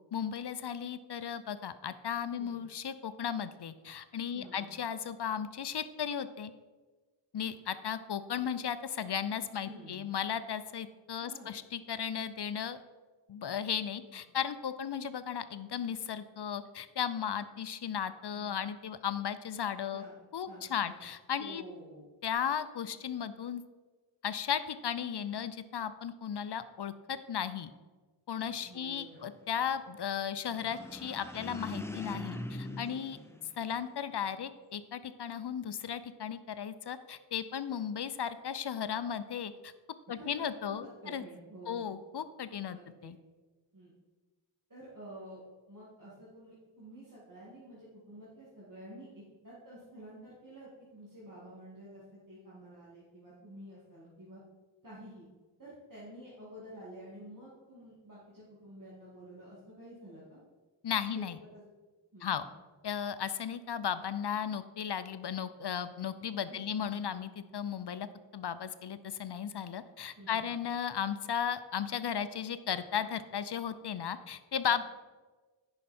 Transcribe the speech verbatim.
मुंबईला झाली तर अ, बघा आता आम्ही मूळचे कोकणामधले आणि हं. आजी-आजोबा आमचे शेतकरी होते. नि आता कोकण म्हणजे आता सगळ्यांनाच माहिती आहे. हं. मला त्याचं इतकं हां. स्पष्टीकरण देणं ब हे नाही. कारण कोकण म्हणजे बघा ना, एकदम निसर्ग, त्या मातीशी नातं आणि ते आंब्याची झाडं हां, खूप हां. छान हो, आणि हो, हो. त्या गोष्टींमधून अशा ठिकाणी येणं जिथं आपण कोणाला ओळखत नाही. कोणाशी अ, बरोबर. त्या अ, शहराची आपल्याला माहिती नाही आणि स्थलांतर डायरेक्ट एका ठिकाणाहून दुसऱ्या ठिकाणी करायचं, ते पण मुंबईसारख्या शहरामध्ये खूप कठीण होतं हो, खरंच. कठीण. हो. हो, खूप कठीण होतं ते. हं. तर अ, मग असं तुम्ही तुम्ही सगळ्यांनी म्हणजे कुटुंबातल्या सगळ्यांनी एकदाच स्थलांतर केलं, की तुमचे बाबा म्हणजे जसे ते कामाला आले किंवा तुम्ही असाल किंवा काहीही. तर त्यांनी अगोदर आले आणि मग तुम बाकीच्या कुटुंबियांना बोलावलं असं काही झालं का? नाही, नाही. एकदमच हं. हो. अ, असं नाही का बाबांना नोकरी लागली ब नोक अ, नोकरी हं, बदलली म्हणून आम्ही तिथं मुंबईला फक्त बाबाच गेले तसं नाही झालं. हं. कारण अ, आमचा आमच्या घराचे जे करता-धर्ता जे होते ना, ते बाब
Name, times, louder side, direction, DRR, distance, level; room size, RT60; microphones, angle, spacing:
voice 1, 0.1-6.5 7.3-12.8 13.3-20.0 20.3-21.6 22.2-23.6 24.2-27.7 28.3-33.2 33.6-39.7 40.1-41.2 41.7-42.8 43.0-43.2 60.8-61.4 62.2-62.5 62.8-68.1 68.3-74.8, left 8 dB, 60° left, 13 dB, 0.6 m, -35 dB
voice 2, 4.3-4.7 9.6-10.0 11.2-11.6 14.0-14.1 18.4-18.6 19.9-20.2 20.4-21.0 21.4-22.1 28.6-29.2 33.3-33.4 40.1-40.4 41.0-41.9 42.7-43.1 43.7-43.9 44.7-45.4 45.7-54.4 54.8-55.2 55.6-60.4 61.1-61.6 62.1-62.4 66.5-67.0 70.2-70.6 74.7-74.8, right 1 dB, 40° right, -8 dB, 2.2 m, -50 dB
sound 1, 30.5-34.1, left 1 dB, 5° left, 0.5 m, -42 dB
9.8 x 5.7 x 4.2 m, 1.3 s
wide cardioid pair, 75°, 47 cm